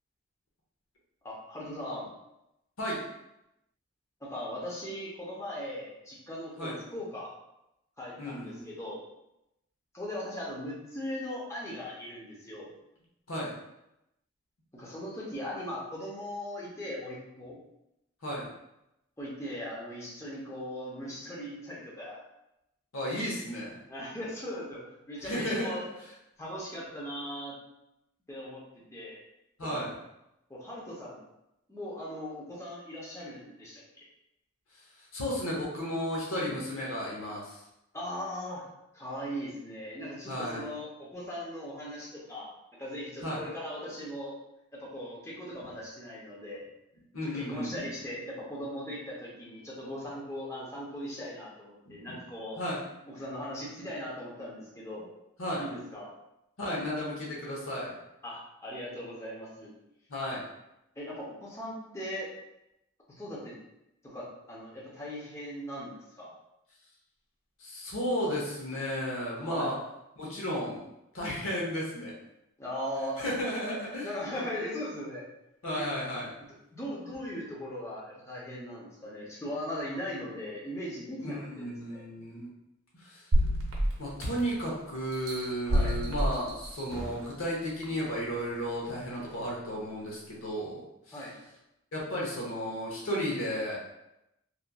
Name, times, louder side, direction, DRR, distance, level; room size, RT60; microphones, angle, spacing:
voice 1, 1.2-2.1 4.2-7.3 8.0-9.0 9.9-12.7 14.7-17.6 19.2-22.2 23.9-25.9 26.4-27.6 28.3-28.6 28.9-29.2 29.7-29.9 30.5-31.2 31.7-33.8 37.9-38.7 38.9-42.5 42.8-44.4 44.7-46.6 47.2-52.6 53.1-55.1 55.6-56.1 58.2-59.7 61.0-62.3 63.2-63.6 64.0-66.3 69.4-69.7 72.6-73.3 74.0-75.2 75.8-75.9 76.4-82.0 85.7-85.9 91.1-91.3, equal, 15° left, -5 dB, 0.7 m, -39 dB
voice 2, 8.2-8.7 13.3-13.5 18.2-18.5 22.9-23.8 25.2-25.8 29.6-29.9 35.1-37.6 40.3-40.6 43.2-43.4 47.1-47.9 51.9-52.0 52.6-52.8 55.4-55.6 56.6-57.9 60.1-60.4 67.6-69.8 70.2-70.8 71.1-72.1 73.2-74.1 75.6-76.3 81.2-82.5 82.9-83.2 84.0-90.8 91.1-91.2 91.9-93.8, equal, 85° left, -4 dB, 0.8 m, -33 dB
sound 1, 83.3-84.6 85.1-87.2 87.8-87.9, equal, 80° right, 0.6 m, -28 dB
3.0 x 2.5 x 2.2 m, 0.86 s
head